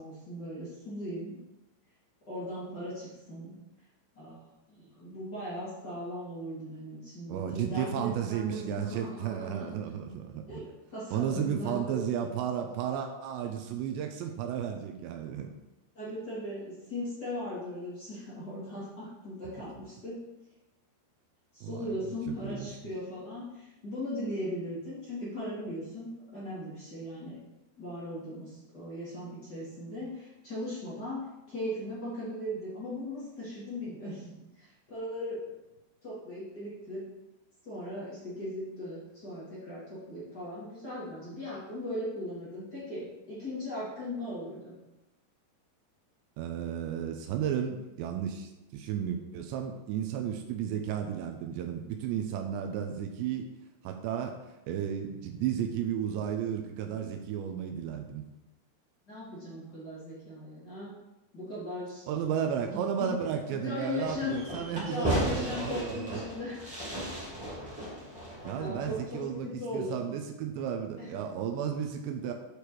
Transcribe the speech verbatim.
olsun, böyle sulayayım. Oradan para çıksın. Bu bayağı sağlam olurdu benim için. O ciddi fanteziymiş gerçekten. O nasıl bir fantezi ya? Para, para ağacı sulayacaksın, para verecek yani. Tabii tabii. Sims'te vardı öyle bir şey. Oradan aklımda kalmıştı. Suluyorsun, para çıkıyor falan. Bunu dileyebilirdim. Çünkü para biliyorsun önemli bir şey yani. Var olduğumuz o yaşam içerisinde çalışmadan keyfime bakabilirdim. Ama bunu nasıl taşıdım bilmiyorum. Paraları toplayıp biriktirip sonra işte gezip dönüp sonra tekrar toplayıp falan güzel bence. Bir hakkını böyle kullanırdım. Peki ikinci hakkın ne olurdu? Ee, sanırım yanlış düşünmüyorsam insanüstü bir zeka dilerdim canım. Bütün insanlardan zeki, hatta e, ciddi zeki bir uzaylı ırkı kadar zeki olmayı dilerdim. Ne yapacağım bu kadar zekayı? Ha? Bu kadar... Onu bana bırak, onu bana bırak canım ya. Ne yapacaksan yani ben zeki olmak istiyorsam ne sıkıntı var burada? Ya olmaz bir sıkıntı.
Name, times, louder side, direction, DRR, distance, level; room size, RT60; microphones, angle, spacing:
voice 1, 0.0-1.4 2.3-3.5 4.1-4.4 4.7-9.7 10.5-12.0 15.9-20.2 21.5-27.4 27.8-35.5 36.0-37.1 37.7-44.7 59.1-60.9 61.3-63.1 63.6-64.4 64.8-66.7 68.6-69.9 71.0-71.1, left 1 dB, 30° left, -9 dB, 2.0 m, -38 dB
voice 2, 7.3-10.6 11.1-15.5 21.6-21.9 22.4-22.7 46.4-53.5 53.8-54.3 54.7-58.2 62.1-66.2 68.4-69.5 69.7-72.3, right 8 dB, 80° right, 4 dB, 2.8 m, -33 dB
Fireworks, 64.0-69.3, right 1 dB, 5° right, 1.5 m, -35 dB
8.6 x 5.0 x 4.7 m, 0.96 s
omnidirectional pair, 5.4 m